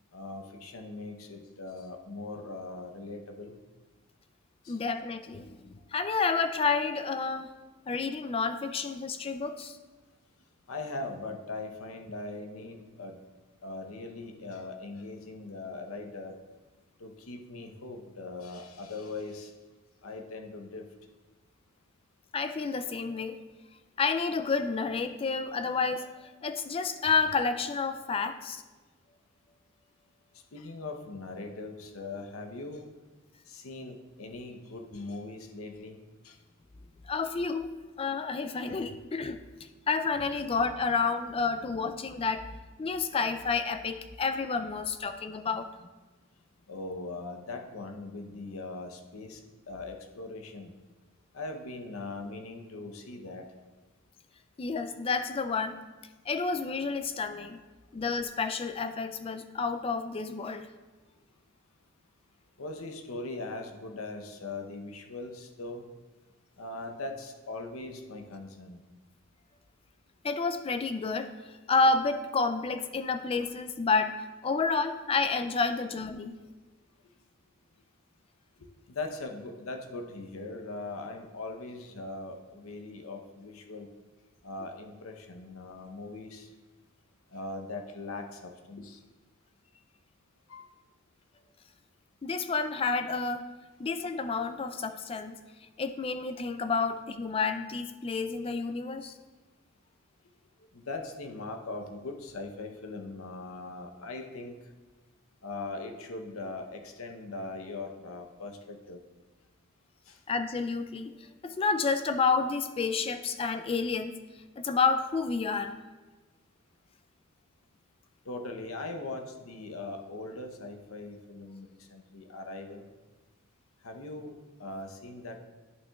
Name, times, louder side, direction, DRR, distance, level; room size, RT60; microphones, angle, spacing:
voice 1, 0.1-3.5 4.6-4.8 10.7-13.2 13.6-16.4 17.0-19.5 20.0-20.8 30.5-32.8 33.5-36.0 36.2-36.4 46.7-49.4 49.7-50.7 51.3-53.5 62.6-65.8 66.6-68.8 78.9-83.9 84.4-86.5 87.3-89.0 90.5-90.7 100.7-104.5 105.4-109.0 110.1-110.2 118.3-122.8 123.8-125.4, left 2 dB, 75° left, 4 dB, 0.8 m, -40 dB
voice 2, 4.7-7.5 7.9-9.8 22.3-23.4 24.0-28.6 37.1-37.7 38.0-39.4 39.9-42.4 42.8-45.7 54.6-55.8 56.3-57.6 57.9-60.7 70.2-71.3 71.7-74.2 74.4-76.4 92.2-93.4 93.8-95.4 95.8-99.1 110.3-111.1 111.4-114.1 114.6-115.8, left 4 dB, 25° left, 9 dB, 0.3 m, -30 dB
11.0 x 5.9 x 2.3 m, 1.2 s
head